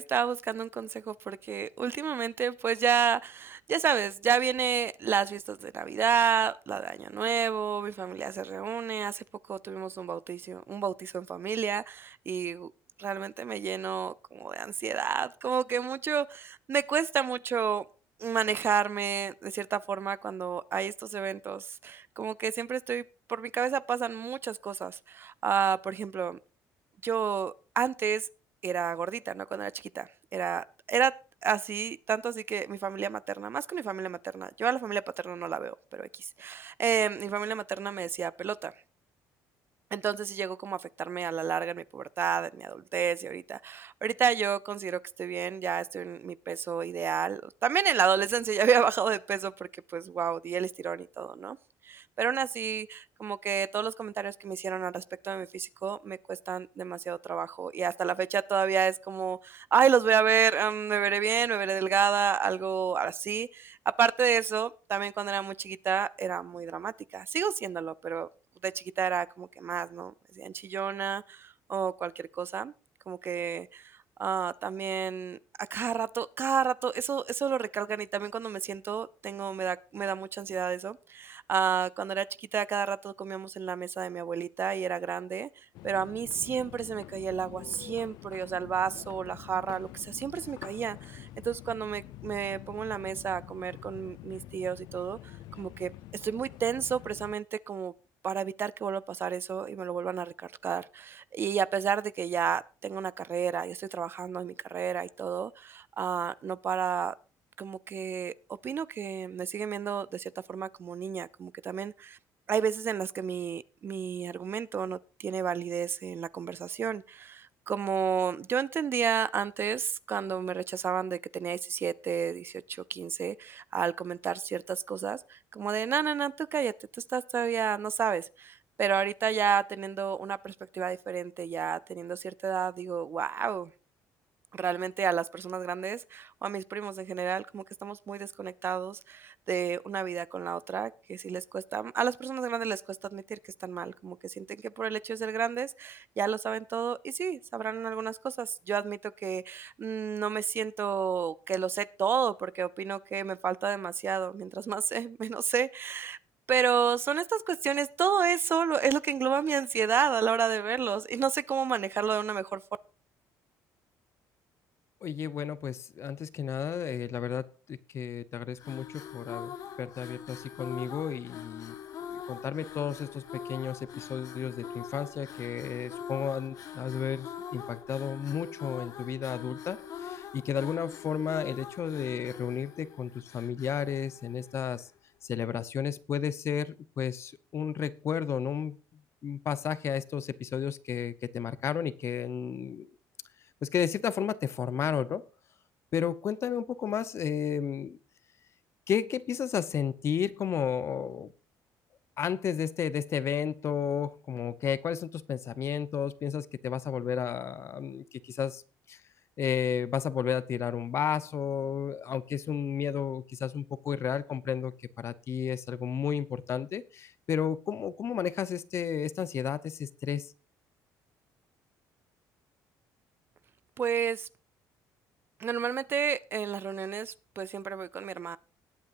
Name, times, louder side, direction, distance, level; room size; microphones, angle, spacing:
voice 1, 0.0-12.7 13.0-17.8 18.2-23.0 23.3-26.4 27.0-28.3 28.6-31.1 31.4-38.7 39.9-51.6 51.8-68.3 68.6-72.7 73.1-95.2 95.6-97.9 98.2-107.1 107.6-108.3 108.6-112.2 112.5-133.7 134.5-156.2 156.5-162.6 223.8-224.3 225.4-228.4, right 7 dB, 35° right, 0.4 m, -30 dB
sound 1, 85.8-97.3, left 14 dB, 75° left, 0.6 m, -47 dB
voice 2, 165.0-167.4 167.7-171.7 172.1-173.2 173.5-184.9 185.2-188.8 189.2-192.9 193.6-195.2 195.9-198.0 198.9-201.3 202.2-208.6 208.9-209.0 209.4-220.3, left 8 dB, 40° left, 0.8 m, -32 dB
sound 2, 168.5-185.0, left 8 dB, 55° left, 1.3 m, -43 dB
19.5 x 8.6 x 2.6 m
cardioid pair, 150°, 7 cm